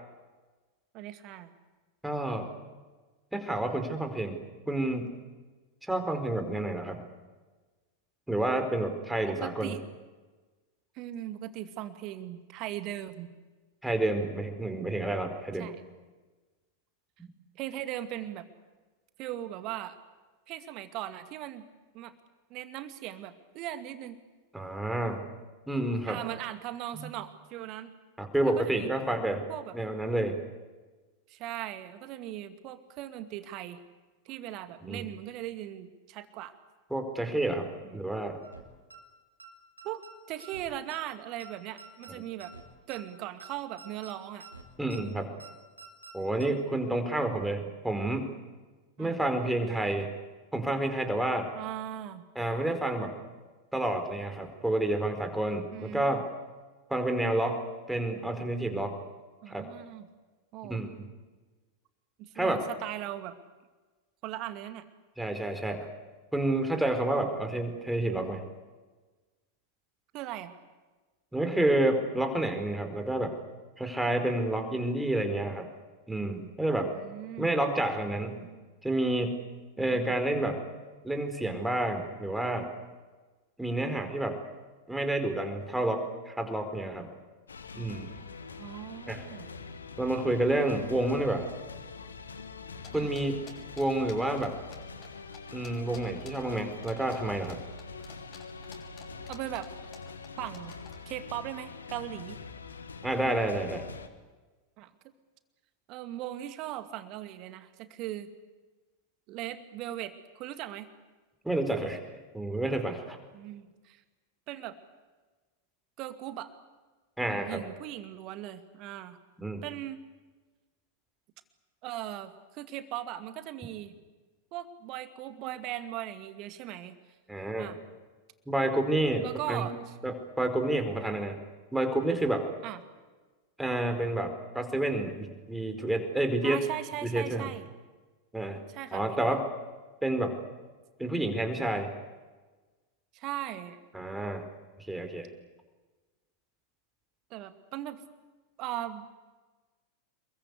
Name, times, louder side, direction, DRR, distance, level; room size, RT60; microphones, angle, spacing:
voice 1, 0.9-1.5 9.3-9.8 10.9-13.3 15.6-15.8 17.6-18.5 19.2-20.0 20.5-21.7 21.9-22.1 22.5-24.2 26.1-27.9 28.4-28.9 29.5-29.7 31.3-33.8 34.3-36.5 37.8-38.0 39.8-40.0 40.3-42.5 42.9-44.5 49.0-49.2 51.5-52.2 55.7-56.3 59.4-60.1 60.5-60.8 62.2-63.4 64.2-64.8 70.1-70.5 76.8-77.6 79.8-80.2 88.6-89.6 92.9-93.1 99.3-99.7 100.4-100.7 101.1-102.4 104.8-104.9 105.9-108.3 109.3-110.9 113.3-114.0 114.5-114.8 116.0-116.5 117.3-119.2 119.6-120.0 121.8-123.9 124.5-127.0 127.6-127.8 129.2-129.8 132.6-132.8 136.4-137.7 138.7-139.4 143.1-143.8 147.3-148.0 148.6-149.2, right 13 dB, 40° right, 10 dB, 2.3 m, -39 dB
voice 2, 2.0-2.5 3.3-4.4 4.7-5.1 5.9-7.0 8.3-9.7 13.8-15.7 17.2-17.3 24.5-25.3 25.7-26.2 26.9-27.1 28.2-29.4 29.7-30.4 34.8-35.0 36.9-38.4 44.8-45.3 46.1-48.3 49.0-50.1 50.5-51.5 52.3-53.1 53.7-56.3 56.9-57.6 57.9-59.0 59.5-59.7 60.7-61.1 62.4-62.6 65.2-65.9 66.3-68.4 71.3-73.4 73.8-75.7 76.1-76.9 77.4-78.5 78.8-79.4 79.8-80.6 81.0-82.7 83.6-84.4 84.9-87.1 87.7-88.1 89.1-89.2 90.0-91.5 92.9-93.4 93.8-94.6 95.5-97.6 103.0-103.9 111.4-112.0 112.3-113.2 117.2-117.6 119.4-119.6 127.3-127.7 128.5-129.7 130.0-131.4 131.7-132.5 133.6-136.6 137.0-137.5 138.3-138.6 138.9-139.4 140.0-140.4 141.0-141.9 143.9-144.5 144.9-145.3, right 1 dB, 5° right, 6 dB, 4.6 m, -29 dB
sound 1, 38.4-38.6 38.9-39.0 39.4-39.5 39.8-40.1 40.4-40.6 40.9-41.0 41.4-41.5 41.8-42.1 42.4-42.6 42.9-43.0 43.4-43.5 43.8-44.1 44.4-44.6 44.9-45.0 45.4-45.5 45.8-46.1 46.4-46.5, right 5 dB, 80° right, 4.2 m, -48 dB
Epic Trailer Background Music, 87.5-104.1, left 4 dB, 70° left, 1.9 m, -44 dB
sound 2, 92.8-94.8 95.0-95.1 95.3-101.0, left 6 dB, 30° left, 5.9 m, -51 dB
28.5 x 22.5 x 8.3 m, 1.3 s
figure-of-eight pair, 90°, 0 cm